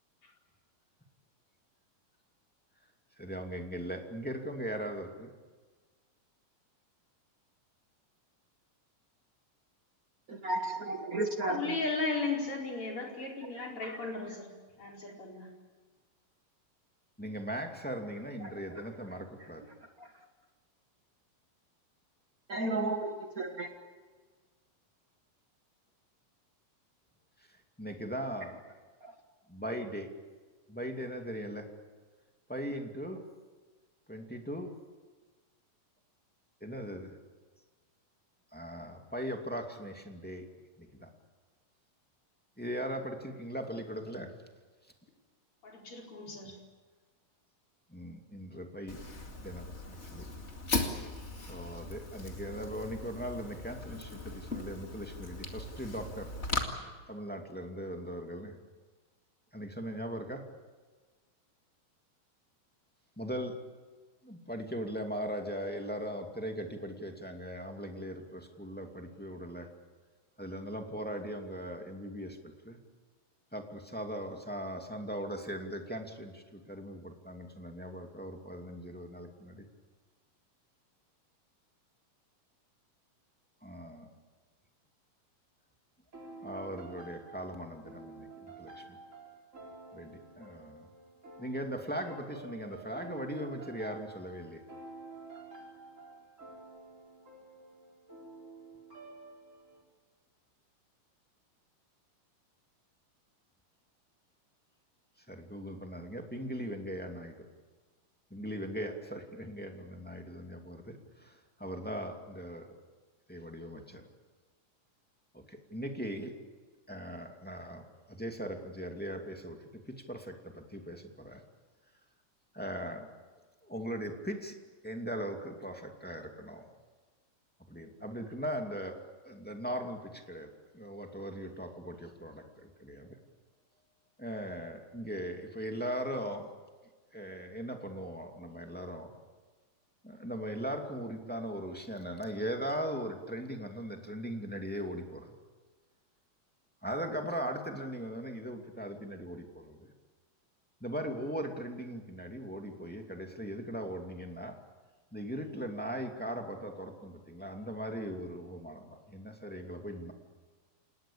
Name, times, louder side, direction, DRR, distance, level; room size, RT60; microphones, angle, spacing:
voice 1, 3.2-5.3 17.2-19.6 27.5-28.6 29.5-30.1 30.7-31.7 32.5-33.2 34.1-34.7 36.6-37.2 38.5-40.5 40.8-41.1 42.6-44.3 47.9-49.0 49.4-50.3 51.5-56.3 57.1-58.5 59.5-60.4 63.1-63.5 64.2-69.7 70.4-72.4 72.6-72.8 73.5-79.6 83.6-84.1 86.4-89.0 89.9-90.9 91.4-94.6 105.2-107.5 108.3-112.7 113.3-114.1 115.3-116.3 116.9-117.8 118.1-121.4 122.5-123.1 123.6-124.5 124.8-126.7 127.7-128.9 129.2-133.2 134.2-136.5 137.1-139.1 140.0-145.3 146.8-149.9 150.8-154.5 155.1-160.1, equal, 5° left, 3 dB, 1.7 m, -39 dB
voice 2, 10.3-11.8 13.5-13.7 18.7-18.8 20.0-20.1 22.5-23.7 29.0-29.1, right 2 dB, 80° right, 5 dB, 0.7 m, -34 dB
voice 3, 11.5-14.5 14.8-15.5 45.6-46.6, left 3 dB, 40° left, 0 dB, 5.4 m, -35 dB
Fire, 48.9-56.6, left 3 dB, 25° left, 2.0 m, -38 dB
sound 1, 86.1-99.8, right 3 dB, 20° right, 4.3 m, -50 dB
28.5 x 19.5 x 8.7 m, 1.4 s
omnidirectional pair, 4.0 m